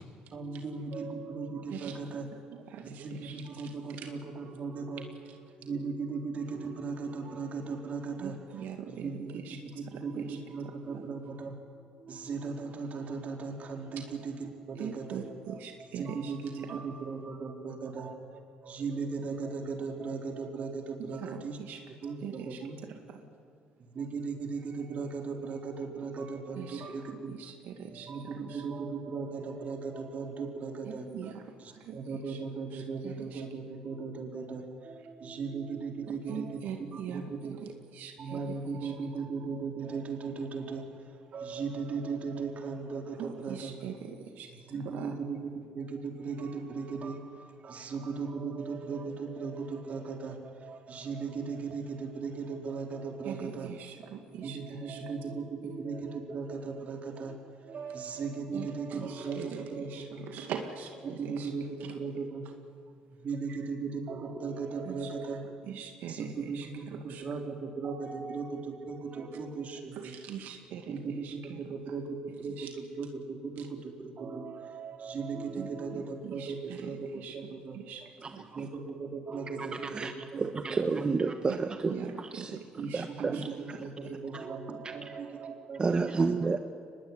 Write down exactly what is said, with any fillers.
Iaro ere esketara esketara Zida da da da da da da kandi gidi gidi bada ed gada ed isk ere zigi gidi gidi esketara gidi braga da braga da jile gada gada gada braga da braga da braga Iaro dish iskat gadu ere sagadi esketara zigi gidi gidi gidi braga da braga da braga da bandu iskaro brigidi is ere zigi gidi eskeros gidi gidi braga da braga da bandu braga ed da iaro are zada da da da da eskus da da ere da da da eske da da da da da jile gidi gidi gidi ed gidi ed gidi gidi iaro gidi ere isk ere mandi gidi gidi esketara gidi gidi gidi gidi gidi jide de de de de kanda gada ro is braga da ere esketara Brigidi brigidi brigidi brigidi brigidi zugudu gudu gudu brugudu brugudu bragada jili gidi gidi gidi brigidi bragada ere bragada esro is gidi gidi gidi esket gidi gidi brigidi bragada bragada zigidi ed gidi gidi is bragada ere bragada esros is gidi ere gidi gidi esketara bragada gidi gidi gidi gudu bragada bragada iskaro is ere zugudu gudu gudu eskeros bragada bragada brugudu brugudu brugudu is ere gidi gidi eskero bragada brugudu brugudu brugudu gudu gudu brugudu Jili gidi gida ed gada braga da ere braga da braga esro da isketara braga da gada braga da braga da braga da Otondo para ed to iaro ere jili gidi iskrusketara gidi braga da ere braga da braga da gidi braga ara da anda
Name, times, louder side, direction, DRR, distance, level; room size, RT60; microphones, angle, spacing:
voice 1, 0.3-2.3 2.8-5.1 5.6-11.6 12.0-21.6 22.0-22.8 23.1-23.2 23.8-27.3 27.9-31.3 31.6-37.6 38.2-43.9 44.5-53.7 54.4-60.3 61.0-62.5 63.1-65.4 66.1-70.1 70.9-78.1 78.5-80.4 80.7-80.9 82.8-82.9 83.2-86.3, right 4 dB, 50° right, 3 dB, 4.2 m, -38 dB
voice 2, 2.5-3.4 4.0-4.1 8.2-9.6 10.2-10.4 10.9-11.0 14.8-16.3 16.7-16.8 21.2-21.8 22.2-22.6 23.1-23.2 26.6-26.8 27.4-28.6 30.8-32.0 32.3-32.4 32.7-33.4 36.3-37.2 37.6-38.4 38.8-38.9 43.2-44.5 44.8-45.1 47.7-47.9 53.3-54.6 54.8-55.0 58.5-59.6 59.9-61.5 64.9-65.1 65.7-66.7 67.1-67.2 70.0-71.6 72.6-72.7 75.6-77.4 77.7-78.0 78.4-78.5 81.5-81.6 81.9-83.1 83.3-83.4, right 8 dB, 75° right, 4 dB, 2.1 m, -42 dB
voice 3, 78.2-78.6 79.6-82.6 82.9-83.8 84.3-84.5 84.8-84.9 85.8-86.6, right 4 dB, 30° right, 7 dB, 1.2 m, -31 dB
24.0 x 20.0 x 9.8 m, 2.2 s
supercardioid pair, 75°, 3 cm